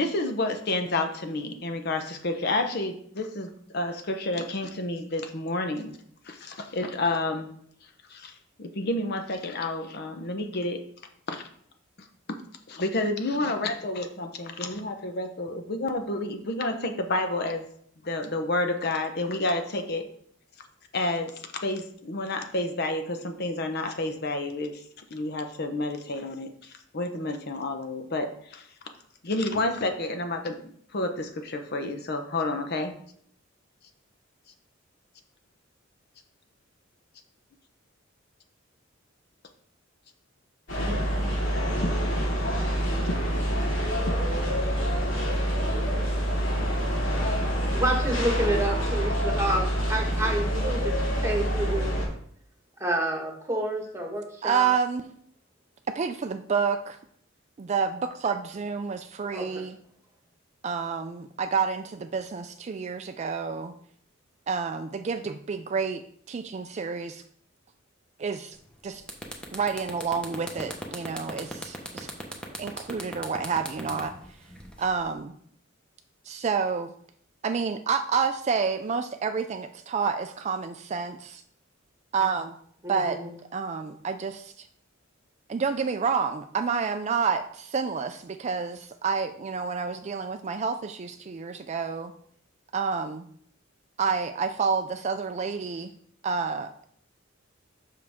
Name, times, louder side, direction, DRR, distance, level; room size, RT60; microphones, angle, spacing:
voice 1, 0.0-6.0 6.2-7.5 8.1-10.8 11.3-11.4 12.7-17.6 18.0-20.0 20.9-21.3 21.6-24.8 25.1-28.7 29.2-30.6 30.9-32.9 41.8-41.9 43.0-43.1, left 2 dB, 55° left, 6 dB, 0.8 m, -30 dB
sound 1, 40.7-52.1, equal, 70° left, 2.4 m, -26 dB
voice 2, 47.7-51.9 52.8-54.7 59.3-59.6 82.8-83.3, right 1 dB, 15° right, 1 dB, 1.5 m, -29 dB
voice 3, 54.4-55.1 55.9-57.0 57.6-59.8 60.6-63.7 64.5-67.2 68.2-68.6 68.8-69.0 69.5-72.1 72.6-74.1 74.8-75.3 76.3-76.9 77.4-81.4 82.1-82.6 82.9-83.2 83.5-84.5 85.5-92.1 92.7-93.3 94.0-95.9 96.2-96.7, right 5 dB, 35° right, 8 dB, 0.3 m, -29 dB
sound 2, 68.6-68.7 69.0-75.1, equal, 5° left, 1.0 m, -38 dB
7.3 x 5.8 x 3.6 m, 0.63 s
head